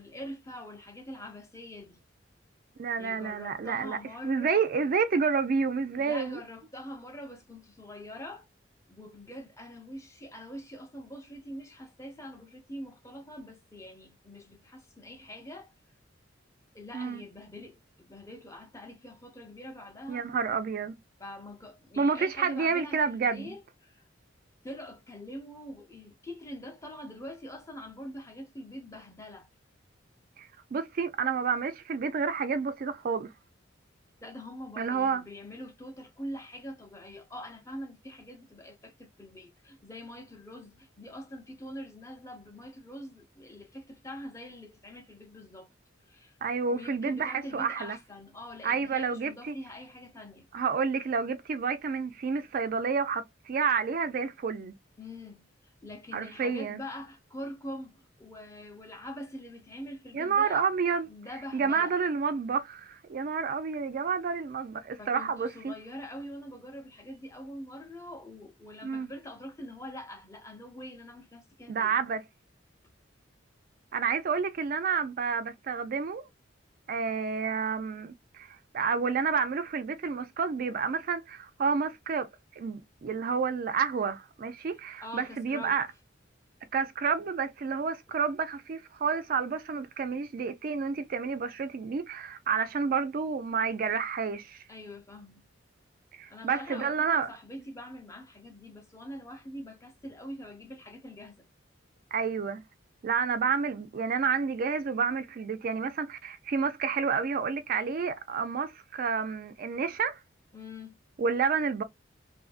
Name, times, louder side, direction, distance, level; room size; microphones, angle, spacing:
voice 1, 0.0-2.0 3.0-4.7 5.9-8.5 8.9-15.7 16.7-20.3 21.2-24.0 24.6-29.5 34.2-45.7 46.0-46.4 46.7-50.5 55.0-60.7 61.1-62.0 65.0-72.0 85.0-85.8 94.7-95.5 96.3-101.5 110.5-111.0, left 1 dB, 15° left, 0.6 m, -44 dB
voice 2, 2.8-4.0 4.2-6.4 16.9-17.2 20.1-20.9 22.0-23.5 30.4-33.3 34.8-35.2 46.4-48.0 48.6-49.5 50.5-54.7 56.1-56.8 60.1-61.1 61.5-65.7 68.8-69.1 71.7-72.2 73.9-76.2 76.9-82.3 82.6-85.9 86.7-94.6 96.2-97.3 102.1-102.6 103.0-110.2 111.2-111.8, right 5 dB, 45° right, 0.3 m, -29 dB
2.6 x 2.5 x 2.3 m
head